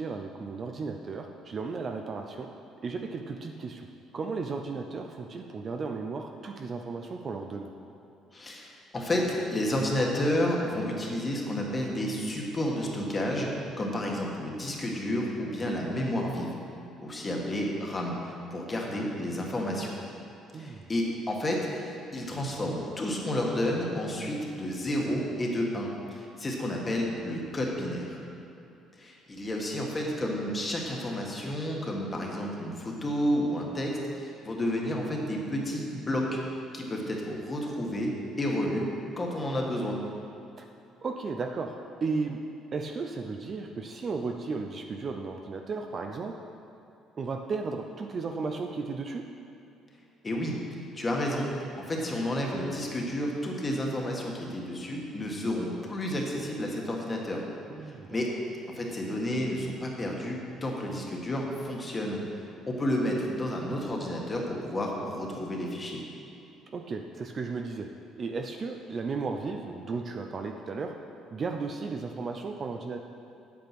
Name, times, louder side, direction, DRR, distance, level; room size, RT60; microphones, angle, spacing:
voice 1, 0.0-2.5 2.8-3.9 4.1-7.7 20.5-20.9 40.6-40.7 41.0-41.7 42.0-42.4 42.7-46.3 47.2-49.2 57.7-58.2 66.7-67.9 68.2-70.9 71.3-73.1, right 4 dB, 30° right, 4 dB, 0.6 m, -34 dB
voice 2, 8.3-13.5 13.8-16.6 17.0-18.2 18.5-19.9 20.5-28.2 29.0-36.4 36.7-38.1 38.4-38.9 39.2-40.0 50.2-50.6 50.9-51.5 51.8-57.4 58.1-58.3 58.7-62.2 62.6-66.0, left 1 dB, 20° left, -1 dB, 1.5 m, -31 dB
8.9 x 8.4 x 6.0 m, 2.7 s
cardioid pair, 150°, 0 cm